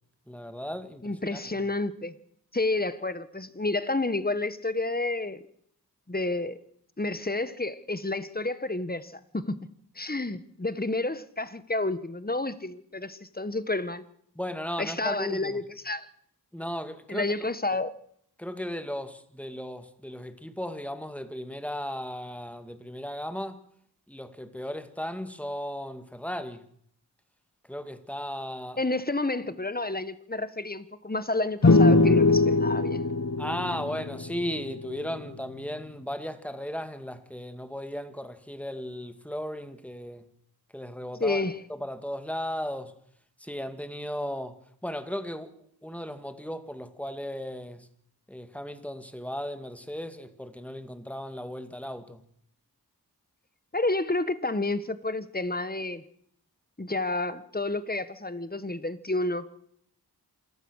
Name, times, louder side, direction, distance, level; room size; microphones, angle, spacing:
voice 1, 0.3-1.7 14.4-15.6 16.5-17.3 17.7-17.8 18.4-23.6 24.1-26.6 27.7-28.8 33.4-40.3 40.7-42.9 43.4-44.6 44.8-45.5 45.8-47.9 48.3-52.2, equal, 5° left, 2.1 m, -36 dB
voice 2, 1.0-2.1 2.5-5.4 6.1-6.6 7.0-9.6 10.0-14.0 14.8-16.1 17.1-17.9 28.8-33.0 41.2-41.5 53.7-56.0 56.8-59.4, left 2 dB, 25° left, 1.3 m, -30 dB
sound 1, 31.6-35.2, left 3 dB, 45° left, 1.1 m, -22 dB
27.0 x 16.0 x 6.5 m
wide cardioid pair, 55°, 39 cm